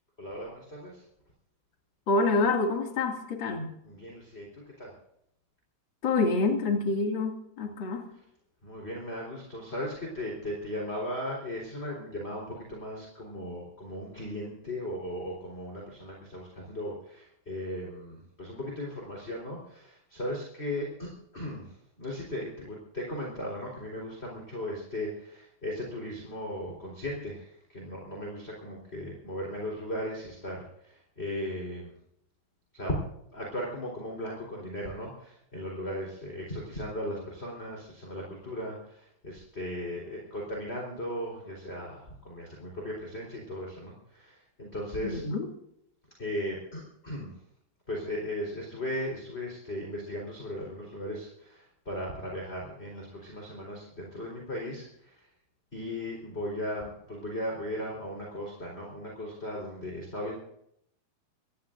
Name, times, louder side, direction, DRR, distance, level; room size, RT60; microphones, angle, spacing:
voice 1, 0.2-1.0 3.8-4.9 8.6-31.9 32.7-32.9 33.3-45.2 46.2-47.3 47.9-55.2 55.7-60.4, left 1 dB, 15° left, -2 dB, 3.7 m, -37 dB
voice 2, 2.1-3.7 6.0-8.1 45.0-45.5, left 3 dB, 35° left, 1 dB, 2.4 m, -27 dB
25.5 x 18.5 x 2.6 m, 0.75 s
omnidirectional pair, 4.7 m